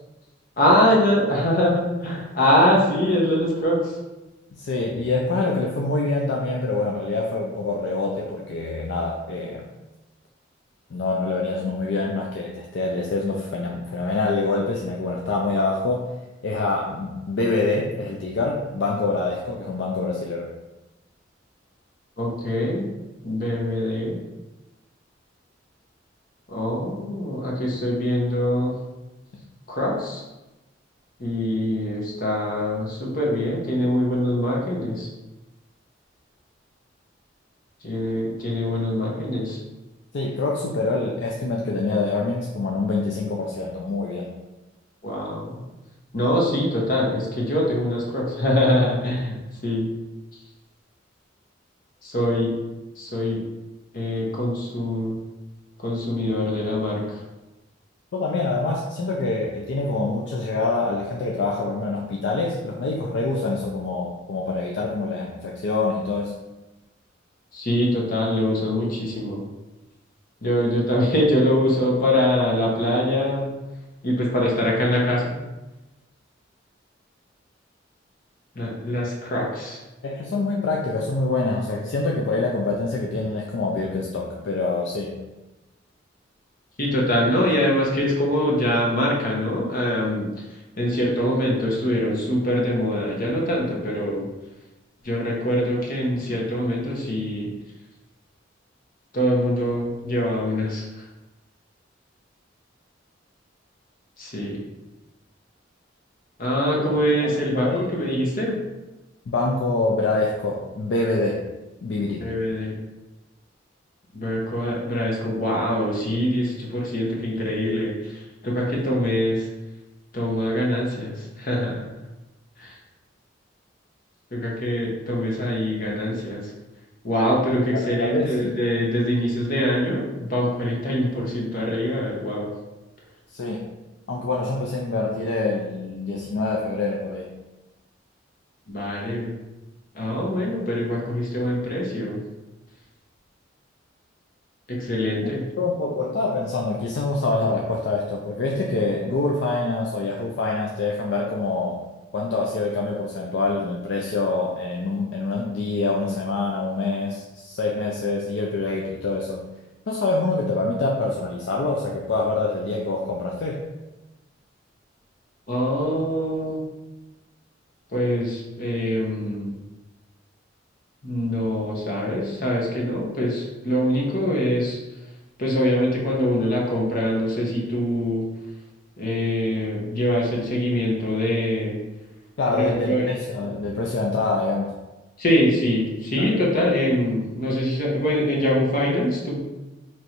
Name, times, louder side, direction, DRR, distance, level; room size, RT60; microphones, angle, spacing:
voice 1, 0.6-3.9 22.2-22.8 23.2-24.2 26.5-28.7 29.7-30.2 31.2-35.1 37.8-39.6 45.0-45.6 46.1-49.4 49.6-49.9 52.0-52.5 53.0-53.4 53.9-55.2 55.8-57.2 67.5-69.4 70.4-73.5 74.0-75.4 78.5-79.8 86.8-90.3 90.8-94.3 95.0-97.5 99.1-101.0 104.2-104.6 106.4-108.6 112.2-112.7 114.1-119.5 120.1-121.9 122.6-122.7 124.3-126.5 127.0-132.5 138.7-139.3 139.9-142.2 144.7-145.4 165.5-166.6 167.9-169.5 171.0-174.8 175.4-178.2 179.0-181.8 182.5-183.1 185.2-189.4, left 1 dB, 50° left, -3 dB, 0.9 m, -23 dB
voice 2, 4.5-9.7 10.9-16.0 16.4-20.5 29.3-29.4 40.1-44.3 58.1-66.3 80.0-85.2 106.7-106.9 107.2-107.9 109.3-111.5 111.8-112.3 127.7-128.5 133.3-133.7 134.1-137.3 145.2-145.3 145.6-151.8 152.1-159.4 159.9-163.7 182.4-184.8 186.2-186.4, left 3 dB, 70° left, -1 dB, 0.4 m, -25 dB
3.0 x 2.6 x 4.4 m, 1.0 s
head